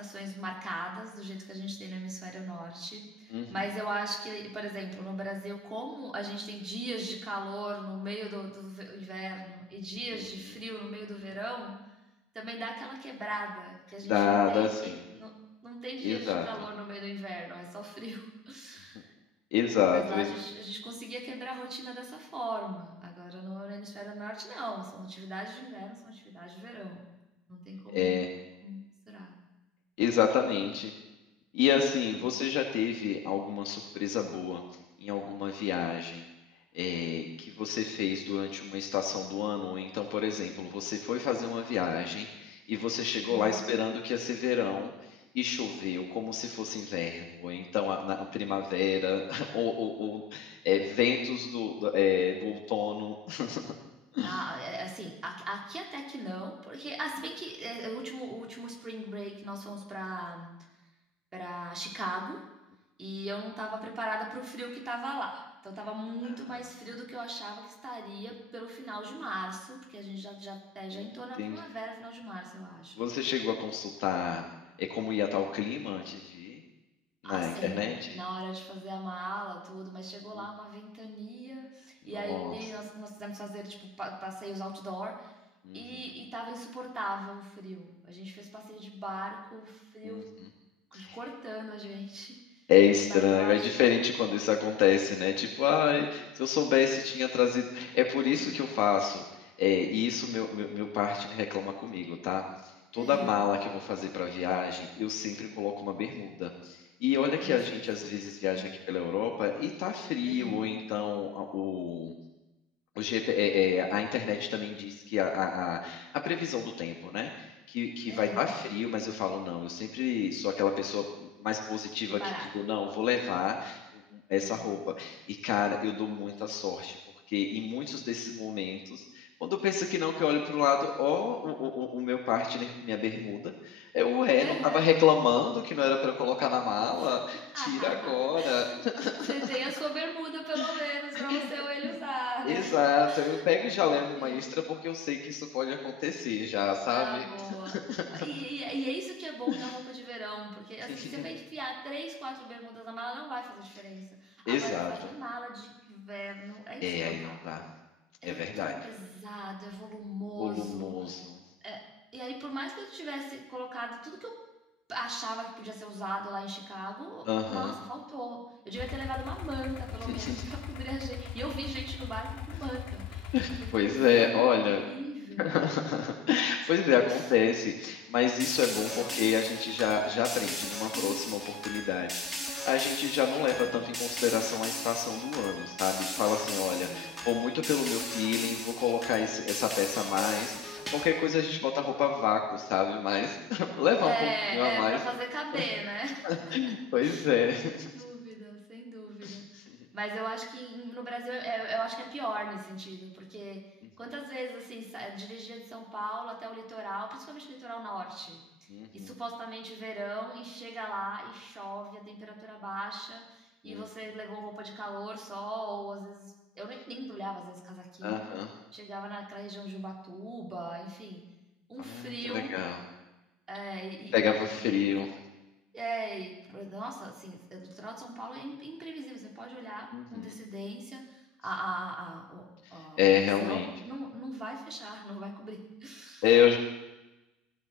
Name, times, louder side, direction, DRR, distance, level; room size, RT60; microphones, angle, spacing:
voice 1, 0.0-11.7 12.3-15.3 15.6-19.1 19.9-27.0 27.5-28.2 28.6-29.3 32.2-32.4 43.2-43.6 54.2-60.5 61.3-62.4 63.0-73.0 77.2-85.3 85.7-90.3 90.9-92.4 93.0-93.7 94.4-94.6 98.3-98.5 102.9-103.4 107.4-107.6 108.0-108.1 108.5-108.7 110.2-110.6 118.1-118.5 122.2-122.5 124.4-124.7 134.4-134.9 136.8-137.2 137.5-142.8 143.0-143.4 144.2-144.5 146.8-157.6 158.2-161.2 161.6-161.8 162.1-164.4 164.9-168.4 168.6-173.3 173.6-174.0 174.3-175.6 177.1-177.2 178.9-179.0 183.6-183.9 186.8-187.3 191.4-191.7 194.0-196.7 197.0-197.3 197.6-199.6 199.9-203.6 204.0-218.2 218.7-221.2 221.7-222.6 223.5-225.0 225.7-232.4 232.7-236.2, right 1 dB, 20° right, 0 dB, 3.1 m, -39 dB
voice 2, 14.0-15.0 16.0-16.5 19.5-20.3 27.9-28.3 30.0-30.9 31.5-34.6 35.0-36.2 36.7-53.7 54.1-54.4 70.9-71.1 71.4-71.6 73.0-74.5 74.8-76.6 77.2-78.2 80.3-80.5 82.1-82.5 85.6-86.1 90.0-90.2 90.9-91.2 92.7-112.1 113.0-127.0 127.3-139.3 140.6-140.7 141.1-141.5 142.4-147.3 147.7-148.3 149.5-149.7 150.9-151.3 154.5-155.1 156.8-157.6 158.2-158.8 160.4-161.4 167.3-167.7 170.1-170.4 173.3-174.8 175.4-195.0 195.5-195.6 196.2-197.9 199.2-199.8 208.7-209.1 213.7-213.8 218.0-218.5 221.8-222.8 224.1-225.1 229.9-230.3 232.7-233.7 236.2-236.6, left 9 dB, 85° left, 2 dB, 1.8 m, -29 dB
sound 1, 168.8-173.8, left 9 dB, 65° left, 1.7 m, -40 dB
sound 2, 178.4-191.3, equal, ahead, 2.1 m, -38 dB
20.0 x 16.0 x 4.2 m, 0.98 s
cardioid pair, 170°, 3 cm